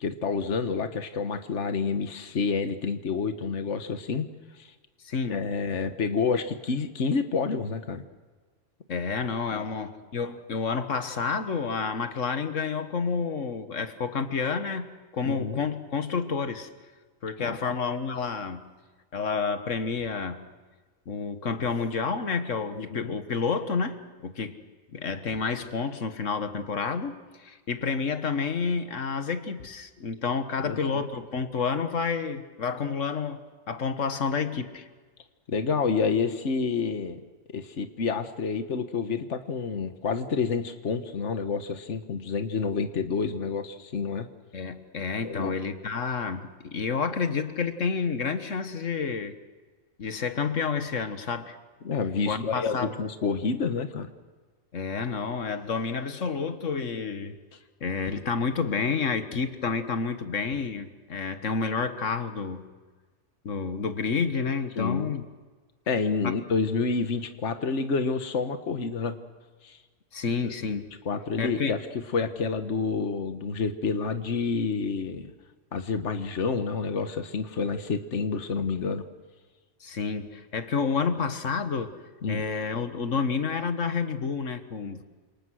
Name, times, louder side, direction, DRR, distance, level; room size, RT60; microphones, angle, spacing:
voice 1, 0.0-4.3 4.6-4.7 5.3-8.0 9.5-9.6 15.2-15.6 17.4-17.7 22.7-23.1 30.6-31.1 35.5-37.2 37.5-44.3 45.2-45.6 51.8-54.1 64.8-65.1 65.9-69.2 69.6-69.8 70.4-71.8 72.1-75.3 75.7-79.0 82.2-82.4, left 5 dB, 70° left, 8 dB, 1.6 m, -29 dB
voice 2, 5.0-5.4 8.9-14.9 15.1-16.7 17.2-18.6 19.1-20.4 21.1-24.6 24.9-34.9 44.5-49.4 50.0-51.6 52.3-52.9 54.7-62.6 63.5-65.2 70.1-70.9 71.4-71.8 79.8-81.9 82.3-85.0, left 5 dB, 90° left, 9 dB, 1.8 m, -29 dB
29.0 x 27.5 x 6.4 m, 1.4 s
omnidirectional pair, 1.3 m